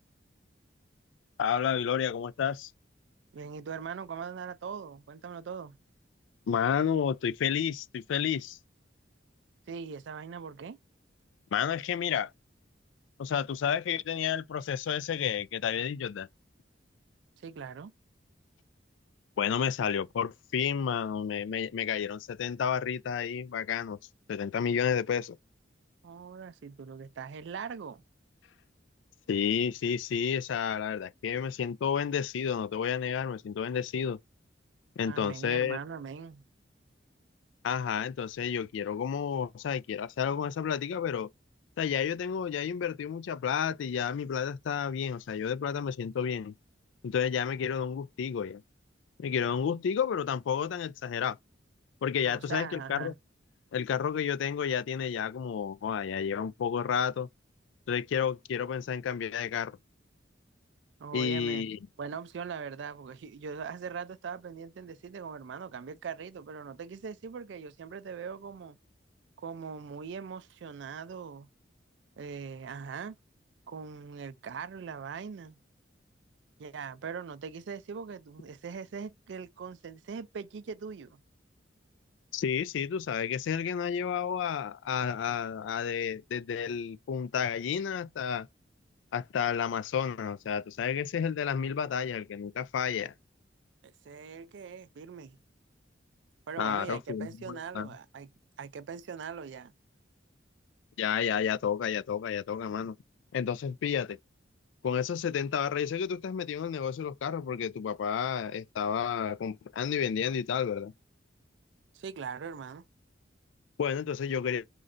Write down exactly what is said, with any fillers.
Habla, Gloria, ¿cómo estás? Bien, ¿y tu hermano cómo andará todo? Cuéntamelo todo. Mano, estoy feliz, estoy feliz. Sí, ¿y esa vaina por qué? Mano, es que mira, o sea, tú sabes que yo tenía el proceso ese que, que te había dicho, ¿verdad? Sí, claro. Bueno, me salió por fin, mano, me, me, me cayeron setenta barritas ahí, bacanos, setenta millones de pesos. Ahora, si tú lo que estás es largo. Sí, sí, sí, o sea, la verdad es que me siento bendecido, no te voy a negar, me siento bendecido. Amén, mi Entonces, hermano, amén. ajá, entonces yo quiero como, o sea, quiero hacer algo con esa plática, pero, o sea, ya yo tengo, ya he invertido mucha plata y ya mi plata está bien, o sea, yo de plata me siento bien. Entonces ya me quiero dar un gustico ya. Me quiero dar un gustico, pero tampoco tan exagerado. Porque ya O tú sabes que el sea, carro, ajá. el carro que yo tengo ya tiene ya como, joda, ya lleva un poco de rato. Entonces quiero, quiero pensar en cambiar de carro. Óyeme, Y, buena opción, la verdad, porque yo hace rato estaba pendiente en decirte como hermano, cambia el carrito, pero no te quise decir porque yo siempre te veo como, como muy emocionado, eh, ajá, con el carro y la vaina. Ya, pero no te quise decir porque tú, ese, es- ese es el consen- ese es el pechiche tuyo. sí, sí, tú sabes que ese es el que nos ha llevado a, a, a, a de- desde el Punta Gallina hasta, hasta el Amazonas. O sea, tú sabes que ese es el de las mil batallas, el que nunca falla. Ese es el que es firme. Pero bueno, ya Claro, hay que pensionarlo, firme. hay, hay que pensionarlo ya. Ya, ya, ya toca, ya toca, ya toca, mano. Entonces, píllate, con esos setenta barras, yo sé que tú estás metido en el negocio de los carros porque tu papá estaba comprando y vendiendo y tal, ¿verdad? Sí, claro, hermano. Bueno, entonces yo quería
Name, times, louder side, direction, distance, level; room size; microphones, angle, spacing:
voice 1, 1.4-2.7 6.5-8.6 11.5-12.3 13.2-16.3 19.4-24.0 24.3-25.4 29.3-34.2 35.0-35.8 37.6-41.3 41.8-46.5 47.0-48.6 49.2-51.4 52.0-53.1 53.7-57.3 57.9-59.7 61.1-61.8 82.3-88.5 89.1-93.1 96.6-97.9 101.0-103.0 103.3-104.2 104.8-110.9 113.8-114.6, left 7 dB, 80° left, 0.3 m, -31 dB
voice 2, 3.3-5.8 9.7-10.8 17.4-17.9 26.0-28.0 35.1-36.4 52.2-53.1 61.0-61.7 62.0-68.8 69.4-71.5 72.2-73.2 73.7-75.6 76.6-81.2 93.8-95.4 96.5-98.3 98.6-99.7 111.9-112.8, right 6 dB, 70° right, 0.4 m, -41 dB
3.8 x 3.1 x 2.5 m
head